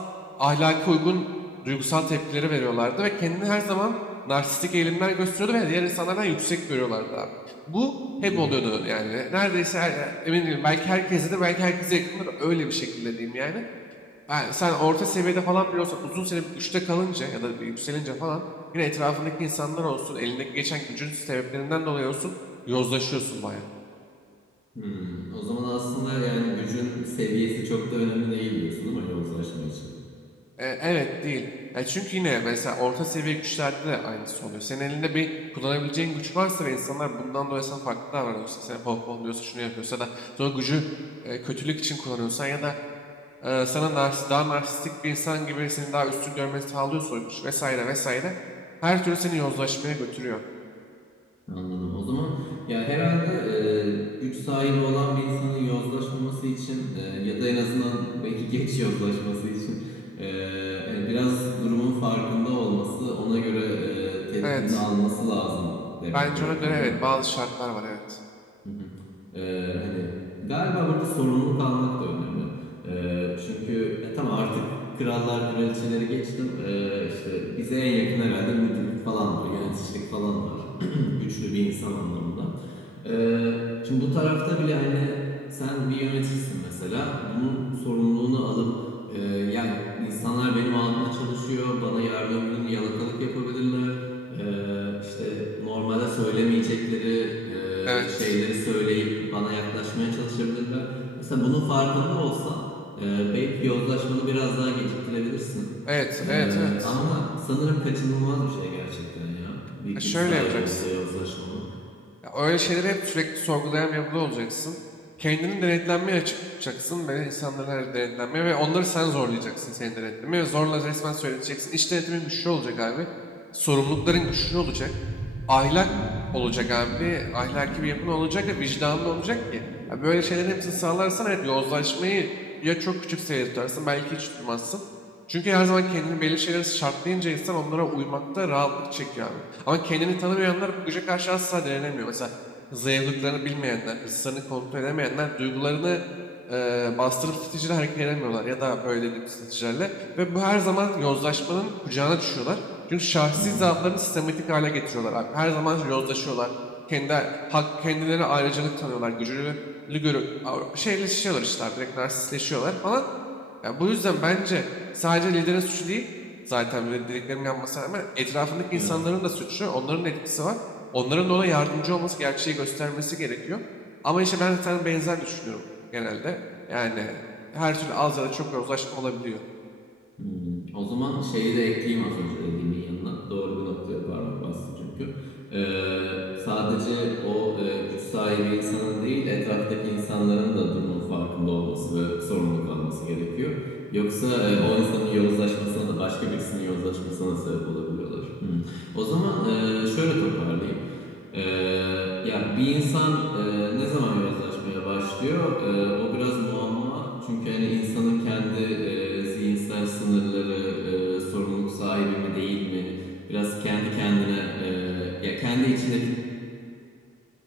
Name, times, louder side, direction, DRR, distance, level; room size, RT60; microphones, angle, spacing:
voice 1, 0.4-1.3 1.6-3.9 4.3-7.3 7.7-7.9 8.2-13.6 14.3-18.4 18.7-22.3 22.7-23.6 30.6-31.4 31.7-35.3 35.5-40.8 41.2-42.7 43.4-48.3 48.8-50.4 64.4-64.8 66.1-68.2 79.6-79.9 97.9-98.3 105.9-107.0 110.0-110.9 112.2-114.8 115.2-116.3 116.6-123.1 123.5-124.9 125.5-125.9 126.3-129.6 129.9-132.3 132.6-134.8 135.3-142.3 142.7-146.0 146.5-149.9 150.2-152.6 152.9-156.5 156.9-159.6 159.9-163.1 163.6-164.6 164.9-166.0 166.5-170.6 170.9-173.6 174.0-175.6 175.9-176.4 176.7-177.2 177.5-179.4 194.6-194.7, left 1 dB, 5° left, 4 dB, 0.3 m, -26 dB
voice 2, 24.7-29.9 51.5-67.0 68.6-68.9 69.3-70.1 70.4-72.5 72.8-85.2 85.5-88.7 89.1-94.0 94.3-102.6 103.0-105.7 106.2-111.7 125.9-126.1 153.3-153.6 168.7-169.0 180.2-193.6 193.9-216.1, equal, 30° left, -2 dB, 0.9 m, -26 dB
sound 1, 123.9-132.7, right 1 dB, 35° right, 0.6 m, -36 dB
12.5 x 5.0 x 3.4 m, 2.3 s
head